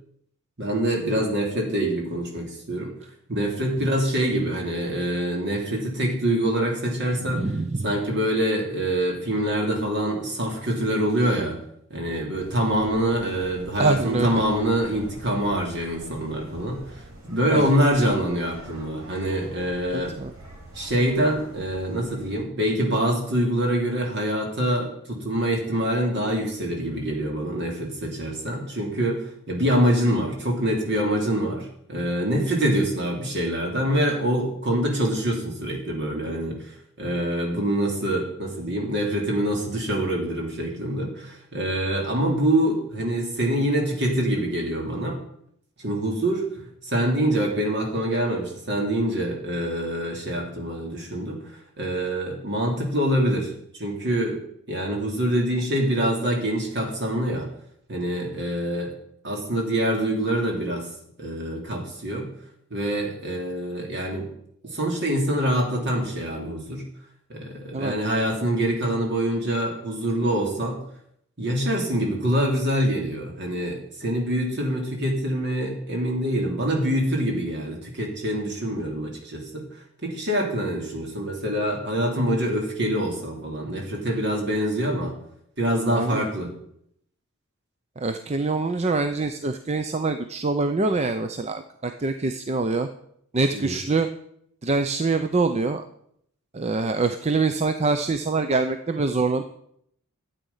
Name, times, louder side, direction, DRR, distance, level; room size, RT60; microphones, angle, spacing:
voice 1, 0.6-2.9 3.3-7.4 7.8-11.6 11.9-16.8 17.2-20.1 20.7-29.2 29.5-36.6 37.0-45.2 45.8-51.4 51.8-53.5 53.8-54.4 54.7-57.5 57.9-58.9 59.2-60.8 61.2-62.3 62.7-64.3 64.6-66.8 67.3-70.8 71.4-79.6 80.0-85.1 85.6-86.5 93.5-93.8, right 1 dB, 55° right, 1 dB, 3.0 m, -25 dB
voice 2, 7.3-7.9 13.8-14.4 17.5-17.7 19.9-20.3 67.7-68.0 85.9-86.3 88.0-92.9 93.3-94.1 94.6-95.8 96.5-99.4, right 3 dB, 30° right, 8 dB, 0.5 m, -25 dB
sound 1, 12.3-22.4, right 1 dB, 85° right, 5.2 m, -44 dB
12.0 x 8.4 x 5.5 m, 0.71 s
head